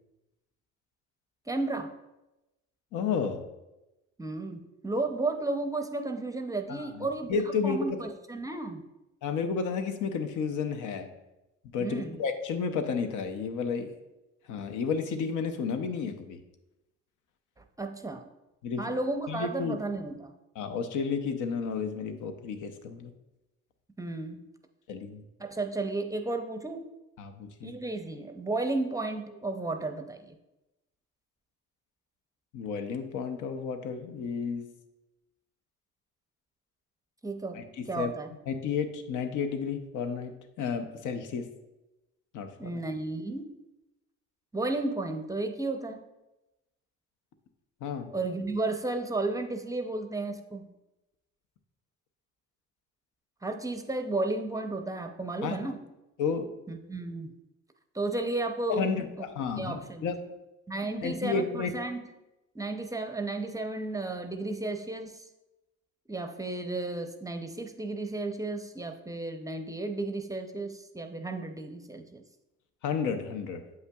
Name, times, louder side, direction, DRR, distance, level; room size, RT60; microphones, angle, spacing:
voice 1, 1.5-1.9 4.2-8.8 11.8-12.2 17.8-18.3 18.8-20.3 24.0-24.4 25.4-26.9 27.6-30.4 37.2-38.3 42.6-43.6 44.5-46.0 48.1-50.7 53.4-55.8 56.7-57.3 57.9-58.9 59.2-59.3 59.6-60.1 60.7-62.0 62.5-65.2 66.1-72.2, right 2 dB, 10° right, 6 dB, 0.5 m, -33 dB
voice 2, 2.9-3.4 6.7-8.0 9.2-11.1 11.7-13.9 14.5-16.4 18.6-18.9 19.3-19.8 20.6-23.1 24.9-25.2 27.2-27.7 32.5-34.7 37.5-38.1 38.5-41.5 42.3-42.8 47.8-48.1 55.4-55.8 56.2-56.5 58.7-60.1 61.0-61.7 72.8-73.7, left 5 dB, 80° left, 7 dB, 0.7 m, -32 dB
7.8 x 5.5 x 2.3 m, 0.99 s
cardioid pair, 90°, 30 cm